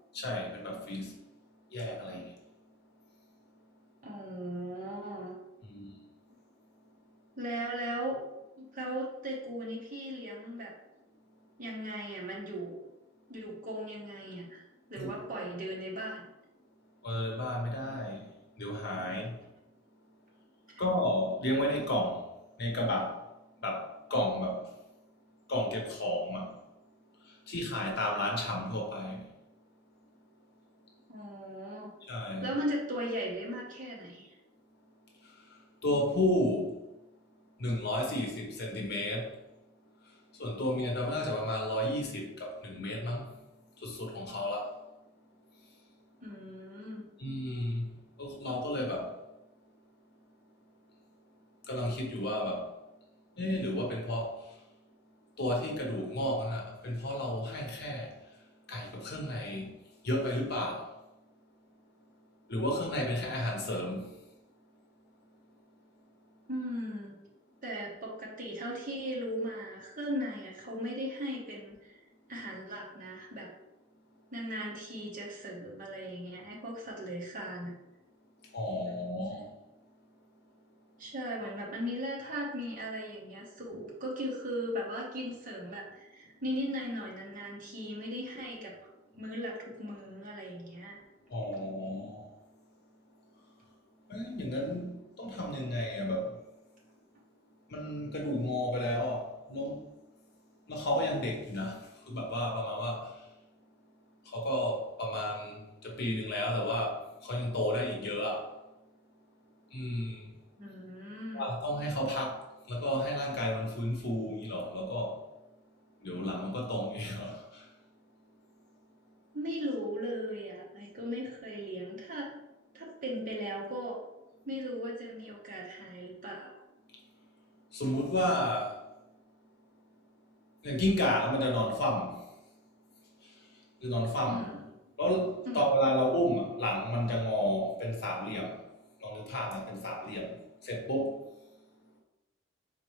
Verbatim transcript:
ใช่เป็นแบบฟรีซแยกอะไรอย่างเงี้ยอ๋ออืมแล้วแล้วแล้วเตกูนี่พี่เลี้ยงแบบยังไงอ่ะมันอยู่อยู่กรงยังไงอ่ะหรือว่าปล่อยเดินในบ้านเออบ้านไม่ได้เดี๋ยวหายก็เลี้ยงไว้ในกล่องในกระบะแบบกล่องแบบกล่องเก็บของอ่ะที่ขายตามร้านชำทั่วไปอ๋อใช่แล้วมันจะตัวใหญ่ได้มากแค่ไหนตัวผู้หนึ่งร้อยสี่สิบเซนติเมตรส่วนตัวเมียน่าจะประมาณร้อยยี่สิบกับหนึ่งเมตรมั้งสุดๆของเขาละอืมอืมเราก็เลยแบบกำลังคิดอยู่ว่าแบบเอ๊ะหรือว่าเป็นเพราะตัวที่กระดูกงอกนั่นอ่ะเป็นเพราะเราให้แค่ไก่กับเครื่องในเยอะไปหรือเปล่าหรือว่าเครื่องในเป็นแค่อาหารเสริมอืมแต่ปกติเท่าที่รู้มาเครื่องในอ่ะเขาไม่ได้ให้เป็นอาหารหลักนะแบบนานๆทีจะเสริมอะไรอย่างเงี้ยไอ้พวกสัตว์เลื้อยคลานอ่ะอ๋อใช่เหมือนแบบมันมีแร่ธาตุมีอะไรอย่างเงี้ยสูงก็คือคือแบบว่ากินเสริมแบบนิดๆหน่อยๆนานๆทีไม่ได้ให้กับมื้อหลักทุกมื้ออะไรอย่างเงี้ย อ๋อเอ๊ะอย่างนั้นต้องทำยังไงอะแบบ มันกระดูกงอไปแล้วอะแล้วแล้วเขาก็ยังเด็กอยู่นะคือแบบว่าประมาณว่าเขาก็ประมาณจะปีหนึ่งแล้วแต่ว่าเขายังโตได้อีกเยอะอะอืมอืว่าต้มองให้เขาพักแล้วก็ให้ร่างกายมันฟื้นฟูอย่างนี้หรอแล้วก็เดี๋ยวหลังมันก็ตรงเองเหรอไม่รู้เลยอ่ะไอ้ก็ไม่เคยเลี้ยงถ้าถ้าเป็นไปแล้วก็ไม่รู้ว่าจะมีโอกาสหายหรือเปล่าสมมุติว่าอย่างกิ้งก่าแล้วมันจะนอนคว่ำจะนอนคว่อืมำแล้วอืมตอนเวลาเราอุ้มอะหลังมันจะงอเป็นสามเหลี่ยมลองนึกภาพนะเป็นสามเหลี่ยมเสร็จปุ๊บ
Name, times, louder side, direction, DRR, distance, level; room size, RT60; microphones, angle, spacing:
voice 1, 0.1-1.1 1.7-2.3 5.7-6.0 15.0-15.1 17.0-18.3 18.6-19.3 20.8-22.2 22.6-23.1 23.6-23.8 24.1-24.6 25.5-26.5 27.5-29.2 32.1-32.5 35.8-36.7 37.6-39.3 40.4-43.3 43.8-44.7 47.2-47.9 48.2-49.1 51.7-52.6 53.4-54.3 55.4-58.1 58.7-59.7 60.0-60.8 62.5-64.1 78.5-79.5 91.3-92.2 94.1-94.9 95.2-96.3 97.7-99.8 100.7-101.8 102.1-103.1 104.3-105.6 105.8-108.4 109.7-110.2 111.3-112.4 112.7-115.2 116.0-117.4 127.7-128.7 130.6-132.2 133.8-134.5 135.0-138.6 139.0-140.4 140.6-141.2, left 1 dB, 55° left, 0 dB, 0.9 m, -32 dB
voice 2, 4.0-5.3 7.4-8.2 8.6-10.7 11.6-12.8 13.3-14.6 14.9-16.3 31.1-31.9 32.4-34.4 46.2-47.0 66.5-67.1 67.6-71.9 72.3-73.5 74.3-77.7 81.0-88.7 89.1-91.0 110.6-111.5 119.3-122.3 122.7-124.0 124.4-126.6 134.3-134.7 135.5-135.7, equal, 40° right, -3 dB, 1.1 m, -38 dB
4.4 x 3.8 x 3.2 m, 0.93 s
head